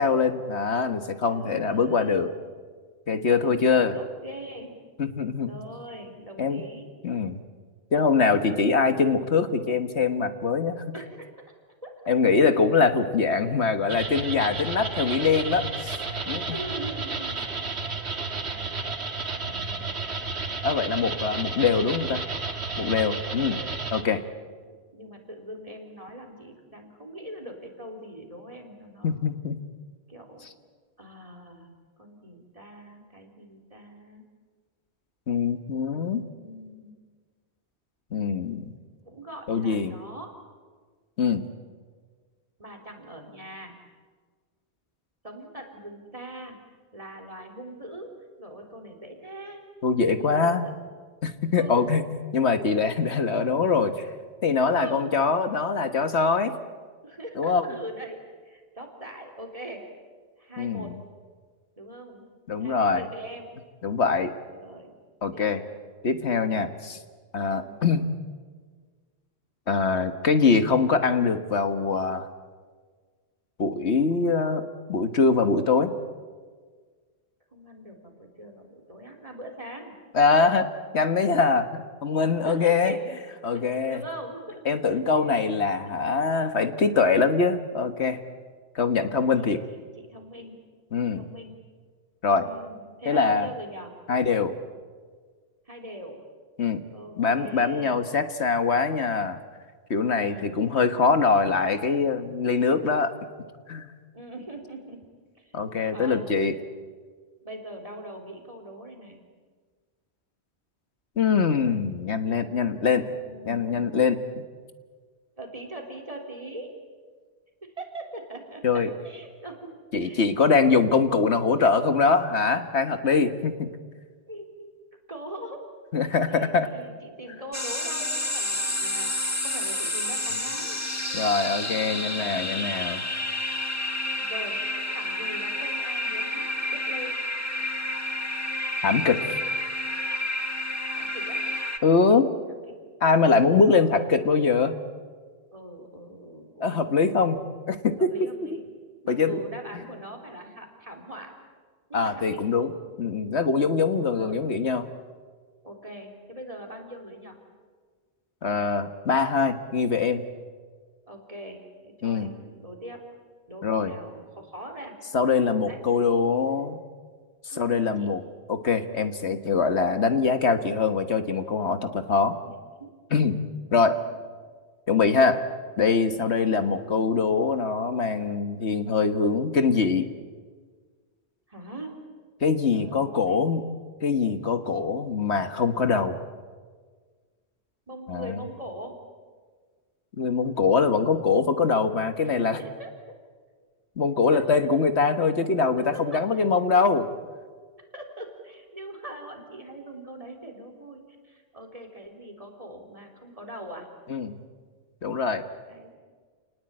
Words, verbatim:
leo lên đó, mình sẽ không thể nào bước qua được. Ok chưa, thôi chưa? Ok. Rồi, đồng em ý. ừ. Chứ hôm nào chị chỉ ai chân một thước thì cho em xem mặt với nhé. Em nghĩ là cũng là thuộc dạng mà gọi là chân dài tính nách theo Mỹ Đen đó. Đó, vậy là một một đều đúng không ta? Một đều. Ừ. Ok. Nhưng mà tự dưng em nói làm chị đang không nghĩ ra được cái câu gì để đố em cho nó kiểu à, con gì ta, cái gì ta. Ừ. Ừ. Cũng gọi câu là gì? Nó ừ. mà chẳng ở nhà, sống tận rừng xa, là loài hung dữ. Rồi câu này dễ thế. Câu dễ quá. Ok, nhưng mà chị đã, đã lỡ đố rồi thì nó là con chó, nó là chó sói đúng không? Ừ đấy, chóp dại. Ok, hai một ừ. đúng không? Đúng Hai một rồi, nghiêng về em. đúng vậy. Rồi, Ok, tiếp. tiếp theo nha. à, à, cái gì không có ăn được vào à, buổi à, buổi trưa và buổi tối? Không ăn được vào buổi trưa và buổi tối á, là bữa sáng. À, nhanh đấy nha, thông minh. Ok, ok. Đúng không? Em tưởng câu này là hả phải trí tuệ lắm chứ. Ok, công nhận thông minh thiệt. Rồi, chị chị thông minh, chị ừ. thông minh. Rồi, Ừ. Thế thế là bao là nhiêu rồi nhở? hai đều. Hai đều. ừ. Ok. bám bám nhau sát sao quá nha, kiểu này thì cũng hơi khó đòi lại cái ờ, ly nước đó. Ừ. Ok, tới lượt À, chị. bây giờ đau đầu nghĩ câu đố đây này. Ừm, nhanh lên, nhanh lên, nhanh nhanh lên. Chờ tí, chờ tí, chờ tí. Chơi, chị chị có đang dùng công cụ nào hỗ trợ không đó hả, khai thật đi. Có. chị chị tìm câu đố thôi chứ không phải là chị à, không phải là chị tìm ra答án. Rồi, ok, nhanh nào, nhanh nào. Rồi, thảm gì mà không ai muốn bước lên? Thảm kịch. Thảm kịch á? Ừ, Thảm kịch. ai mà lại muốn bước lên thảm kịch bao giờ? Ừ, ừ, ừ, Đó, cũng hợp đúng. lý không? Hợp lý, hợp lý. Phải Mặc chứ. dù đáp án của nó phải là hạ- thảm họa, nhưng mà À hợp thì lý. cũng đúng. ừ, ừ, nó cũng giống giống gần gần Rồi, giống kiểu nhau. ok. Thế bây giờ là bao nhiêu rồi nhỉ? À, ba hai ghi về em. Ok, thế cho ừ. em đố tiếp. Đố câu Rồi, nào khó khó ra. sau đây là một Đấy. câu đố. Sau đây là một, ok, em sẽ chỉ gọi là đánh giá cao chị hơn và cho chị một câu hỏi thật là khó. Rồi, chuẩn bị ha. Đây, sau đây là một câu đố nó mang thiên hơi hướng kinh dị. Hả? Cái gì có Ờ, cái cổ, cái gì có cổ mà không có đầu? mông người À, mông cổ. người Mông Cổ là vẫn có cổ và có đầu mà, cái này là Mông Cổ là tên của người ta thôi chứ cái đầu người ta không gắn với cái mông đâu. Nhưng mà bọn chị hay dùng câu đấy để đố vui. Ok, cái gì có cổ mà không có đầu à? Ừ, đúng rồi. Cái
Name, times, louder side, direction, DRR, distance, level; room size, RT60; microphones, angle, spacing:
voice 1, 0.0-2.3 3.1-4.0 5.0-5.5 6.4-6.6 7.0-7.4 7.9-10.8 12.1-16.0 16.3-16.5 20.6-22.2 22.8-23.6 23.9-24.2 29.0-29.5 35.3-36.2 38.1-38.6 39.5-39.9 41.2-41.5 49.8-50.6 51.2-52.0 52.3-54.1 54.4-56.5 57.4-57.7 60.6-60.9 62.5-63.0 63.8-64.3 65.2-65.6 66.0-67.0 67.3-68.1 69.7-72.3 73.6-74.6 74.9-75.9 80.1-80.7 80.9-82.9 83.4-84.0 84.6-88.2 88.7-89.6 90.9-91.2 92.2-92.5 93.1-93.5 94.1-94.6 96.6-96.8 97.2-99.4 99.9-103.1 103.7-103.8 105.5-106.5 111.2-113.0 113.5-114.2 118.6-118.9 119.9-123.7 125.9-126.7 131.1-133.0 138.8-139.2 141.8-142.3 143.0-144.7 146.6-147.4 147.7-148.1 149.1-149.4 151.9-152.7 153.0-154.9 158.4-160.2 162.0-162.3 163.6-163.9 165.1-166.8 167.6-168.2 168.5-172.4 173.1-173.4 173.7-174.0 174.9-175.4 175.8-180.1 182.4-183.7 184.0-186.2 188.1-188.4 190.2-192.6 194.0-197.1 204.1-204.3 205.0-205.4, left 5 dB, 85° left, 9 dB, 1.7 m, -23 dB
voice 2, 1.3-2.3 3.4-4.7 5.4-6.9 10.9-11.3 11.8-12.0 15.3-15.7 16.5-18.0 18.4-18.8 19.1-20.0 20.8-21.5 22.7-23.7 24.6-29.2 30.1-30.5 31.0-34.2 35.9-36.9 39.0-40.3 42.6-43.8 45.2-46.6 46.9-48.1 48.4-49.6 50.1-50.7 51.6-51.9 54.7-55.1 57.0-59.9 60.4-60.9 61.8-62.3 62.6-63.5 64.5-64.9 65.3-65.5 67.6-67.9 77.5-80.0 82.4-83.0 83.5-85.4 88.8-90.6 91.0-91.6 92.4-93.9 95.7-96.2 96.9-98.1 100.2-100.6 104.1-105.1 105.4-105.6 105.9-106.3 107.4-109.2 113.0-113.9 115.4-116.7 117.6-120.3 124.3-124.7 125.1-125.6 126.3-130.8 131.9-132.6 134.2-134.6 134.9-137.2 140.9-141.4 142.5-142.8 143.7-143.9 145.5-147.0 148.0-148.6 149.0-151.3 151.9-152.8 153.5-154.4 155.6-157.4 161.1-163.0 163.5-165.0 165.5-166.3 167.5-168.1 172.8-173.0 173.8-174.0 176.2-176.7 181.5-182.0 182.7-183.5 187.9-189.0 192.2-192.9 194.3-194.5 195.9-196.4 197.9-203.9 205.7-206.0, right 1 dB, 35° right, 1 dB, 3.7 m, -41 dB
sound 1, 13.9-24.0, right 3 dB, 75° right, 2.0 m, -32 dB
sound 2, 127.5-141.8, left 1 dB, 15° left, 1.4 m, -29 dB
29.0 x 19.0 x 8.9 m, 1.5 s
omnidirectional pair, 1.1 m